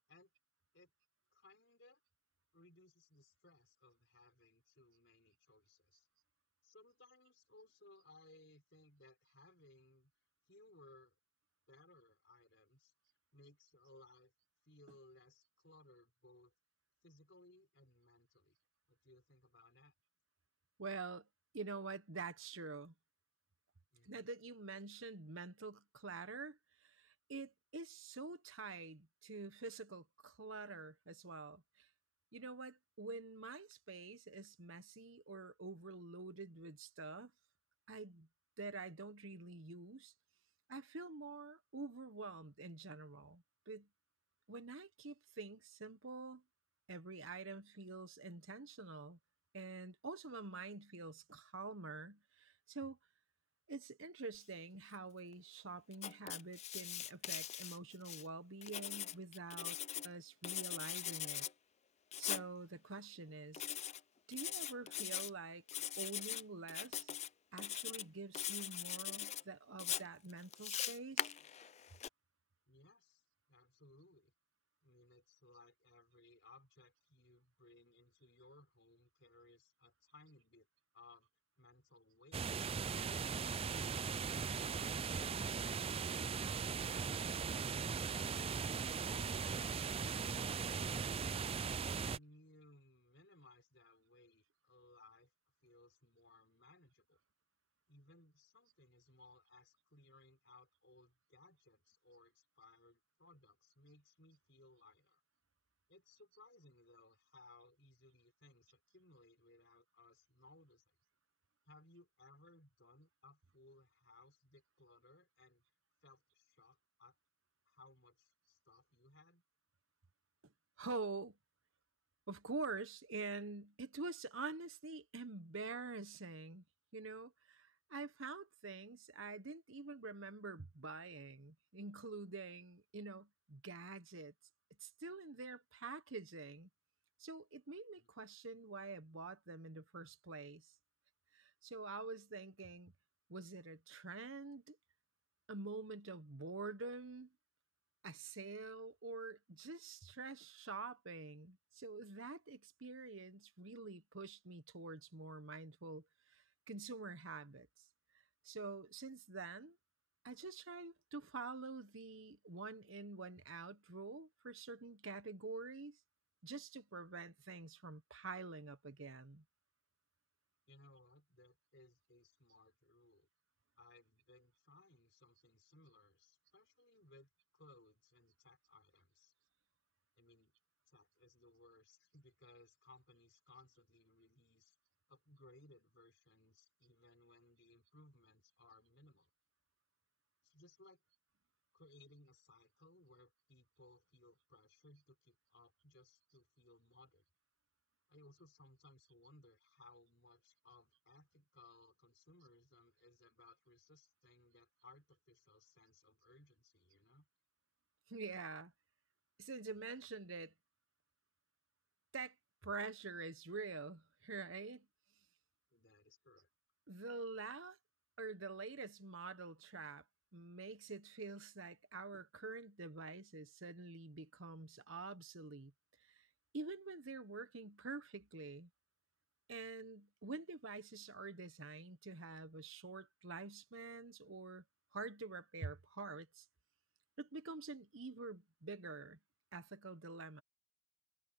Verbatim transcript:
and it kind of reduces the stress of having too many choices. Sometimes also I think that having fewer better items makes life feel less cluttered both physically and mentally. What do you think about that? Well, you know what? That's true. Now Mm-hmm. that you mentioned mental clutter, it is so tied to physical clutter as well. You know what? When my space is messy or overloaded with stuff I that I don't really use, I feel more overwhelmed in general. But when I keep things simple, every item feels intentional and also my mind feels calmer. So it's interesting how a shopping habit can affect emotional well being without us realizing it. So the question is, do you ever feel like owning less actually gives you more of, the, of that mental space? Yes, absolutely. I mean, it's like every object you bring into your home carries a tiny bit of mental weight. When you minimize that weight, life feels more manageable. Even something as small as clearing out old gadgets or expired products makes me feel lighter. It's surprising, though, how easily things accumulate without us noticing. Have you ever done a full house declutter and felt shocked at how much stuff you had? Oh, of course. And it was honestly embarrassing. You know, I found things I didn't even remember buying, including, you know, gadgets. It's still in their packaging. So it made me question why I bought them in the first place. So I was thinking, was it a trend, a moment of boredom, a sale, or just stress shopping? So that experience really pushed me towards more mindful consumer habits. So since then, I just try to follow the one in, one out rule for certain categories just to prevent things from piling up again. You know what? That is a smart rule. I've been trying something similar, especially with clothes and tech items. I mean, tech is the worst because companies constantly release upgraded versions even when the improvements are minimal. It's just like creating a cycle where people feel pressured to keep up just to feel modern. I also sometimes wonder how much of ethical consumerism is about resisting that artificial sense of urgency, you know? Yeah, since you mentioned it, tech pressure is real, right? That is correct. The la or the latest model trap makes it feels like our current devices suddenly becomes obsolete even when they're working perfectly. And when devices are designed to have a short lifespans or hard to repair parts, it becomes an even bigger ethical dilemma.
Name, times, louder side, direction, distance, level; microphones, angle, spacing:
voice 1, 1.3-2.0 2.5-6.1 6.6-10.1 10.5-11.2 11.7-12.9 13.3-14.3 14.6-16.5 17.0-18.6 18.9-19.9 23.9-24.3 72.7-73.2 73.5-74.3 74.8-80.7 80.9-81.3 81.6-82.4 83.7-84.8 88.8-91.2 92.0-95.3 95.6-97.2 97.9-105.2 105.9-111.0 111.7-115.6 116.0-117.2 117.7-119.4 138.0-138.1 170.7-173.3 173.8-179.3 180.2-180.5 180.9-184.7 185.1-189.3 190.4-191.0 191.7-197.2 198.1-207.3 215.7-216.5, left 2 dB, 65° left, 5.5 m, -64 dB
voice 2, 20.8-21.3 21.5-22.9 24.0-31.9 32.3-37.3 37.9-38.3 38.6-40.1 40.7-43.9 44.5-46.4 46.9-49.2 49.5-53.0 53.7-59.8 60.0-61.5 62.2-63.6 64.3-65.6 66.0-67.2 67.5-71.3 120.8-121.4 122.3-126.6 126.9-134.3 134.8-136.7 137.2-140.7 141.3-142.9 143.3-144.8 145.5-147.3 148.0-156.0 156.3-157.7 158.4-159.8 160.2-166.0 166.4-169.4 208.1-208.7 209.4-210.5 212.1-212.3 212.6-214.9 216.9-217.8 218.2-220.0 220.3-225.7 226.2-226.3 226.5-228.7 229.5-234.6 234.9-236.4 237.2-239.2 239.5-240.4, right 3 dB, 85° right, 1.2 m, -47 dB
Writing, 55.9-58.2 58.6-60.1 60.4-61.5 62.1-62.5 63.5-64.0 64.3-65.3 65.7-66.4 66.7-67.3 67.6-68.0 68.3-69.4 69.8-72.1, left 11 dB, 35° left, 0.4 m, -42 dB
sound 1, 82.3-92.2, right 5 dB, 30° right, 0.4 m, -39 dB
head